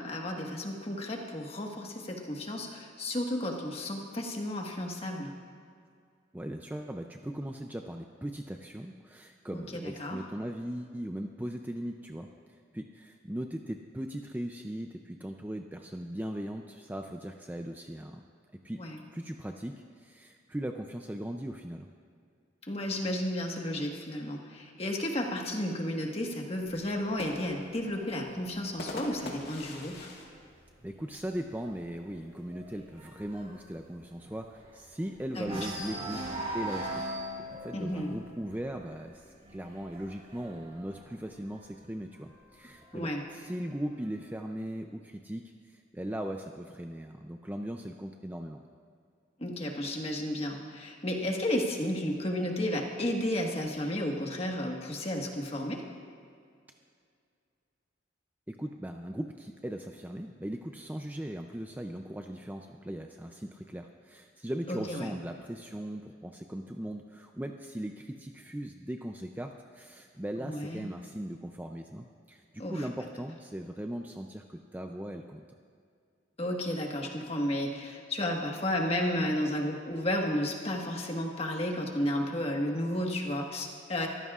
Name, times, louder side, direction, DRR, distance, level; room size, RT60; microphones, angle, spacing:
voice 1, 0.0-5.3 9.5-10.2 18.8-19.0 22.7-30.0 35.3-35.7 37.7-38.2 42.9-43.2 49.4-55.8 64.7-65.1 70.4-70.9 72.6-72.9 76.4-84.1, left 1 dB, 30° left, 0 dB, 1.5 m, -32 dB
voice 2, 6.3-12.3 12.7-18.2 18.6-18.8 19.1-21.9 30.8-36.2 36.5-37.1 37.4-48.6 58.5-75.5, right 1 dB, 10° right, 3 dB, 0.4 m, -39 dB
sound 1, 26.7-30.3 30.7-31.0 31.3-31.4 31.8-35.0 35.4-41.9 42.8-43.8, right 1 dB, 30° right, 1.9 m, -41 dB
sound 2, 26.9-31.5 31.9-32.0 32.3-32.8 33.6-35.2, left 1 dB, 55° left, 2.1 m, -45 dB
23.5 x 14.5 x 2.4 m, 2.2 s
head